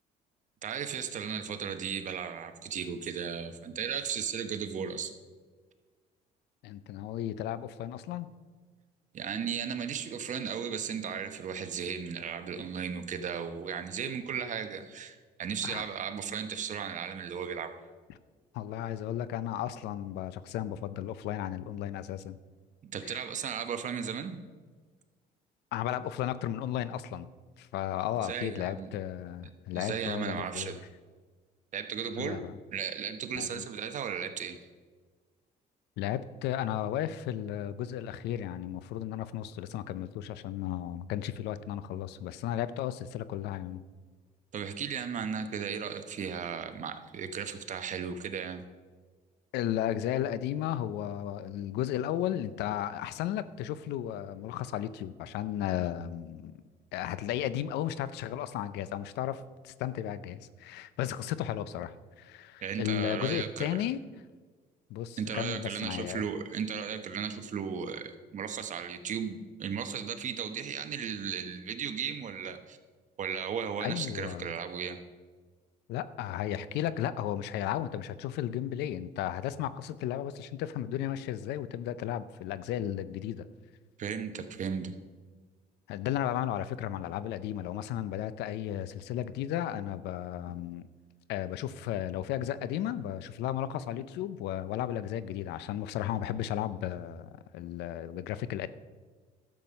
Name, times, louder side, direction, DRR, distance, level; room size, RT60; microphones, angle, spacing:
voice 1, 0.6-5.1 9.1-17.8 22.8-24.4 28.2-28.9 29.7-30.8 31.7-32.4 32.7-34.6 44.5-48.6 62.6-63.8 65.2-72.8 73.2-75.0 84.0-85.0 90.5-90.6, right 7 dB, 45° right, 8 dB, 1.0 m, -35 dB
voice 2, 6.6-8.3 15.6-15.9 18.5-22.4 23.0-23.2 25.7-27.3 27.6-30.7 32.2-32.6 33.3-33.7 36.0-43.8 49.5-56.5 56.9-64.0 64.9-66.2 73.8-74.5 75.9-83.5 85.9-90.9 91.3-98.7, left 11 dB, 85° left, 15 dB, 0.6 m, -34 dB
12.0 x 7.5 x 5.2 m, 1.4 s
cardioid pair, 110°, 17 cm